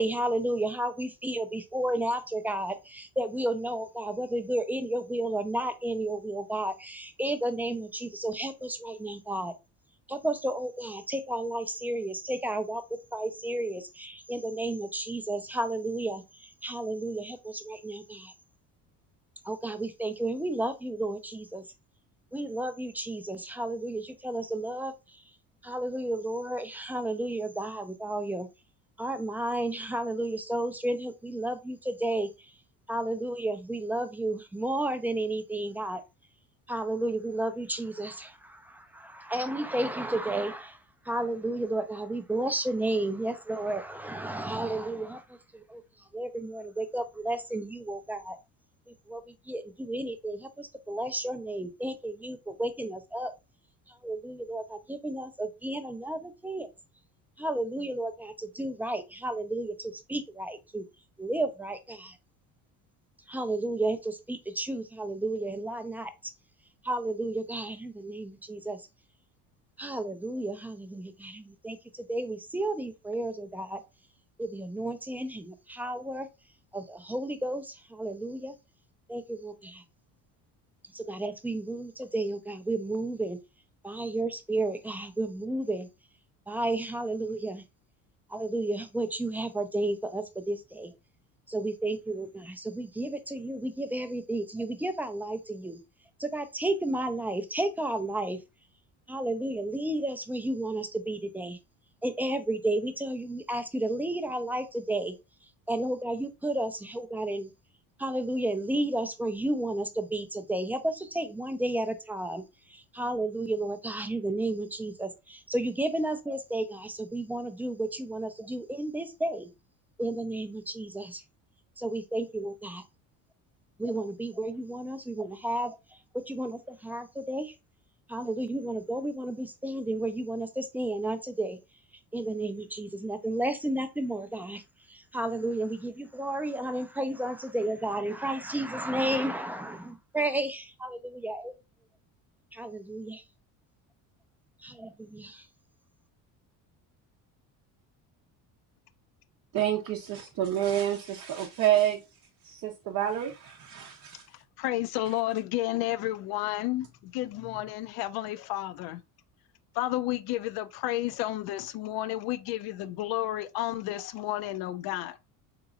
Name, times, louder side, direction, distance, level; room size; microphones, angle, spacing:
voice 1, 0.0-9.5 10.1-12.8 13.1-18.3 19.4-21.6 22.3-25.2 25.6-28.5 29.0-32.3 32.9-36.0 36.7-40.8 41.1-45.8 46.1-48.4 49.1-53.3 54.0-56.7 57.4-60.8 61.2-62.2 63.3-66.1 66.8-68.8 69.8-73.8 74.4-76.3 76.7-78.5 79.1-79.8 80.9-83.4 83.8-85.9 86.5-87.6 88.3-90.9 91.5-95.8 96.2-98.4 99.1-101.6 102.0-105.1 105.7-107.5 108.0-112.4 112.7-119.5 120.0-121.2 121.8-122.8 123.8-125.8 126.3-127.5 128.1-131.6 132.1-134.6 134.9-141.6 142.5-143.2 144.6-145.5, right 1 dB, 5° right, 0.3 m, -32 dB
voice 2, 149.5-152.0 152.4-154.3, right 12 dB, 50° right, 0.6 m, -28 dB
voice 3, 154.6-159.0 159.8-165.2, left 15 dB, 70° left, 0.5 m, -31 dB
3.8 x 2.9 x 2.3 m
supercardioid pair, 100°, 39 cm